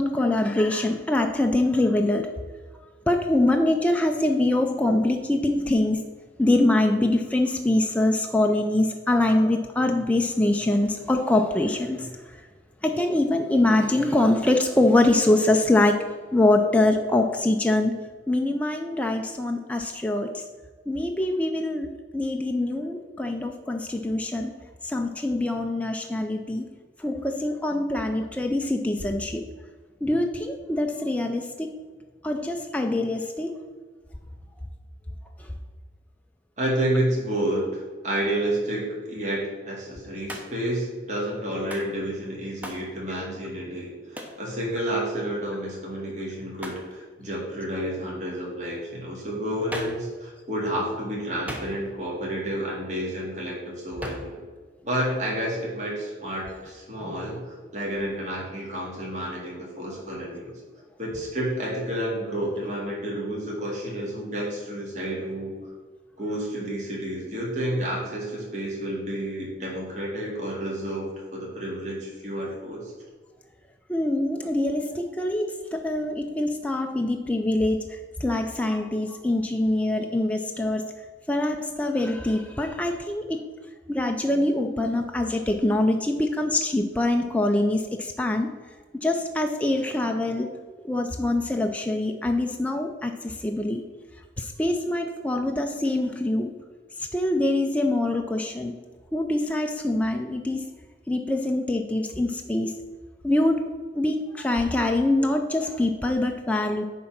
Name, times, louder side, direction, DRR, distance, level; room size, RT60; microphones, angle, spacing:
voice 1, 0.0-2.4 3.1-6.0 6.4-12.4 12.8-17.9 18.3-20.4 20.9-24.5 24.8-26.6 27.0-29.5 30.0-31.7 32.2-33.7 35.4-35.5 57.0-57.2 73.9-80.9 81.3-83.5 83.9-88.5 89.0-90.6 90.8-93.8 94.4-96.6 97.0-98.8 99.1-100.7 101.1-102.8 103.2-106.8, left 1 dB, 10° left, 3 dB, 0.4 m, -24 dB
voice 2, 36.6-54.4 54.8-60.6 61.0-65.6 66.2-72.9, right 1 dB, 40° right, -3 dB, 2.0 m, -30 dB
Hands, 40.3-40.7 41.7-41.9 42.6-42.9 44.2-44.4 46.6-46.9 49.7-50.1 51.5-52.0 54.0-54.4, equal, 10° right, 0.8 m, -37 dB
9.6 x 3.8 x 5.9 m, 1.5 s
head